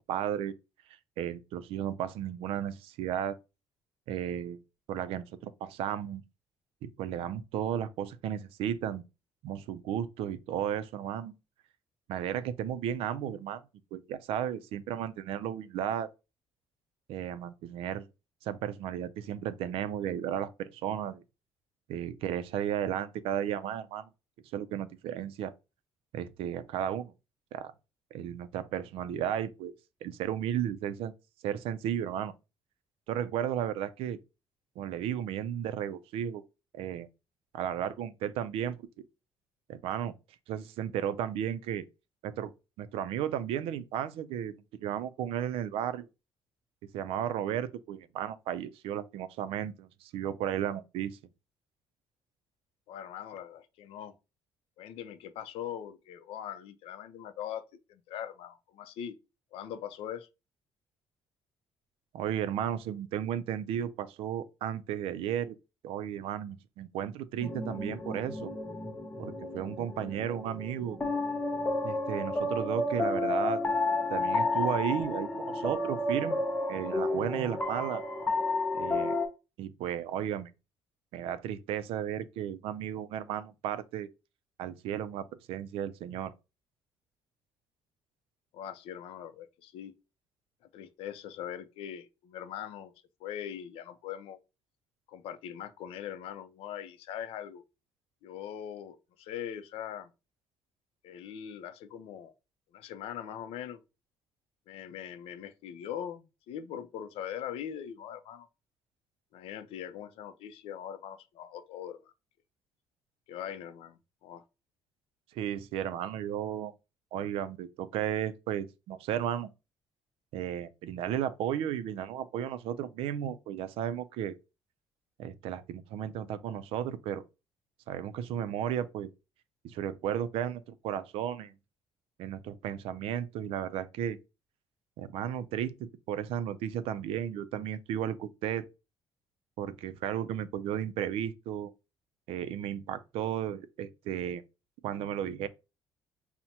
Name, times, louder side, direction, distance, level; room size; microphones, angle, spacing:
voice 1, 0.1-0.5 1.2-3.4 4.1-4.6 4.9-6.2 6.8-9.0 9.4-11.3 12.1-13.6 13.9-16.1 17.1-18.1 18.4-21.2 21.9-24.1 24.5-25.5 26.1-27.1 27.5-27.7 28.1-29.7 30.0-31.1 31.4-32.3 33.1-34.2 34.8-36.4 36.7-37.1 37.5-38.8 39.7-40.1 40.5-41.8 42.2-42.5 42.8-46.1 46.9-51.2 62.1-65.6 65.8-68.5 69.2-71.0 71.8-73.6 74.1-78.0 78.7-79.2 79.6-80.5 81.1-84.1 84.6-86.3 115.3-116.7 117.1-119.5 120.3-124.3 125.2-127.2 127.9-129.1 129.6-131.5 132.2-134.2 135.0-138.7 139.6-141.7 142.3-144.4 144.8-145.5, right 10 dB, 75° right, 0.4 m, -34 dB
voice 2, 52.9-54.1 54.8-57.6 57.9-59.2 59.5-60.3 88.5-89.9 90.7-92.9 93.2-94.4 95.1-97.6 98.2-100.1 101.0-102.3 102.7-103.8 104.7-108.5 109.3-112.1 113.3-114.4, left 9 dB, 75° left, 0.5 m, -41 dB
sound 1, 67.4-79.3, left 2 dB, 15° left, 0.5 m, -31 dB
5.7 x 2.1 x 2.8 m
cardioid pair, 170°, 10 cm